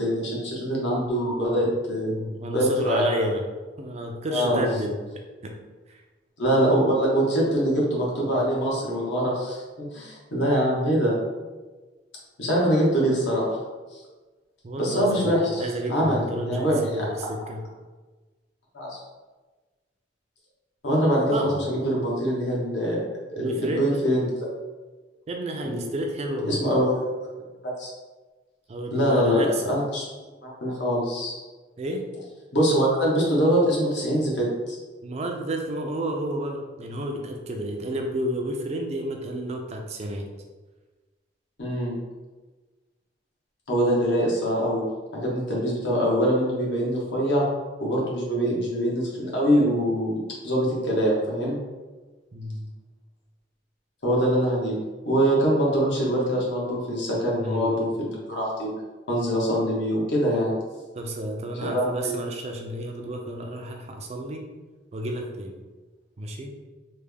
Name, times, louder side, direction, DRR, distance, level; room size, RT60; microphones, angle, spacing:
voice 1, 0.0-2.1 2.5-3.2 4.3-4.6 6.4-11.2 12.4-13.6 13.9-14.0 14.8-15.6 15.9-17.1 18.7-19.0 20.8-23.0 23.4-24.3 25.6-25.9 26.4-26.9 27.6-27.9 28.9-30.0 30.4-31.4 32.5-34.8 41.6-42.0 43.7-44.8 45.1-47.4 47.8-50.2 50.4-51.6 54.0-54.8 55.0-58.7 59.1-60.5 61.6-62.1, equal, 65° left, -4 dB, 1.0 m, -24 dB
voice 2, 2.0-3.4 3.8-5.5 5.9-6.0 14.6-17.6 21.3-21.7 23.4-23.9 25.3-26.6 28.7-29.7 31.8-32.0 35.0-40.3 52.3-52.7 57.4-57.9 60.9-64.4 64.9-65.6 66.2-66.5, right 1 dB, 35° right, 2 dB, 0.3 m, -31 dB
3.2 x 2.2 x 3.4 m, 1.3 s
head